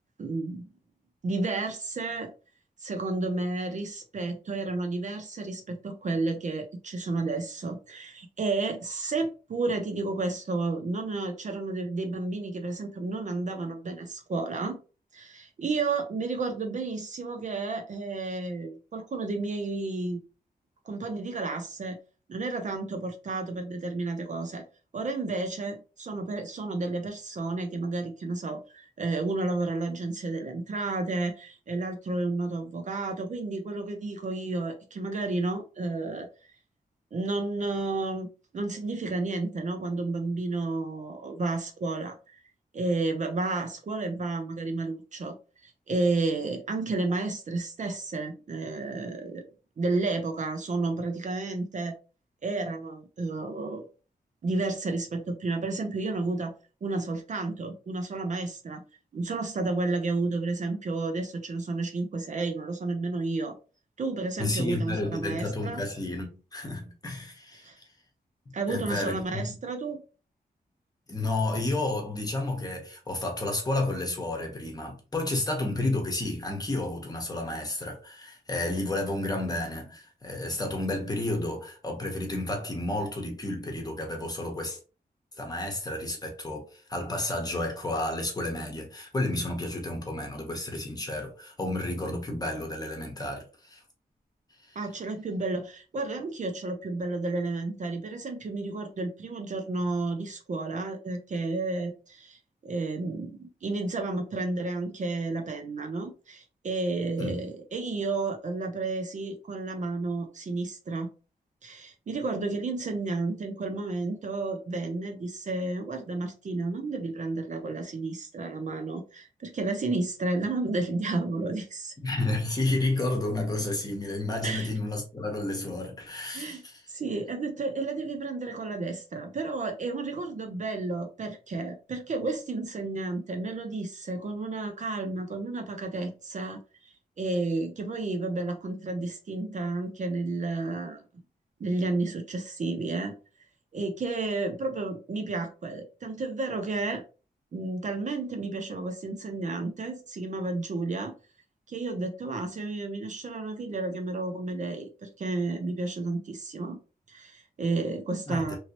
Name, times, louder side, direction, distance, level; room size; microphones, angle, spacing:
voice 1, 0.2-0.7 1.2-2.3 2.8-14.8 15.1-20.2 20.8-22.0 22.3-24.6 24.9-36.3 37.1-42.4 42.7-45.3 45.6-49.4 49.8-52.0 52.4-53.8 54.4-56.5 56.8-58.8 59.1-63.6 64.0-65.8 67.6-67.8 68.5-70.0 94.8-111.1 111.6-121.9 124.4-124.7 126.3-126.6 126.9-141.0 141.6-143.2 143.7-147.0 147.5-151.1 151.7-156.8 157.1-158.6, right 3 dB, 45° right, 0.5 m, -31 dB
voice 2, 64.4-67.7 68.7-69.4 71.1-84.8 85.4-93.8 94.7-94.8 107.2-107.4 122.0-126.8 158.3-158.6, left 2 dB, 25° left, 0.9 m, -31 dB
3.0 x 2.7 x 2.8 m
wide cardioid pair, 165°, 17 cm